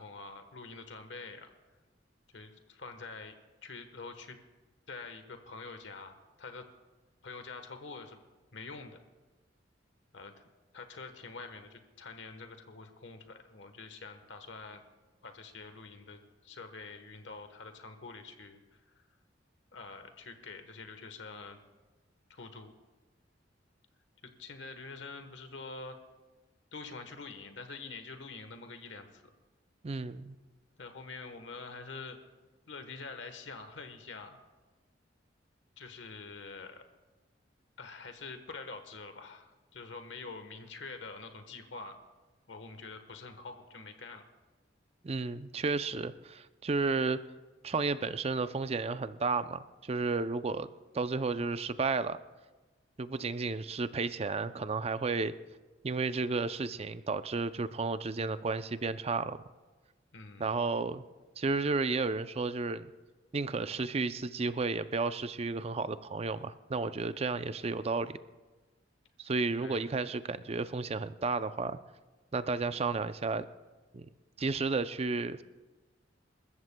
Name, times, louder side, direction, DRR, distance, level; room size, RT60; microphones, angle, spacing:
voice 1, 0.0-1.5 2.3-3.3 3.6-4.4 4.9-6.7 7.2-8.2 8.5-9.0 10.1-10.3 10.7-14.8 15.2-18.6 19.0-19.1 19.7-21.6 22.3-22.7 24.2-26.0 26.7-29.2 30.8-32.2 32.7-34.4 35.8-36.8 37.8-41.9 42.5-44.2 60.1-60.6 69.6-69.9, left 4 dB, 70° left, 7 dB, 1.2 m, -46 dB
voice 2, 29.8-30.4 45.0-47.2 47.6-50.7 50.9-52.2 53.0-55.3 55.8-59.4 60.4-61.0 61.4-62.9 63.3-68.2 69.2-71.8 72.3-73.5 73.9-74.1 74.4-75.4, right 4 dB, 35° right, 13 dB, 0.5 m, -32 dB
27.5 x 14.0 x 2.2 m, 1.2 s
head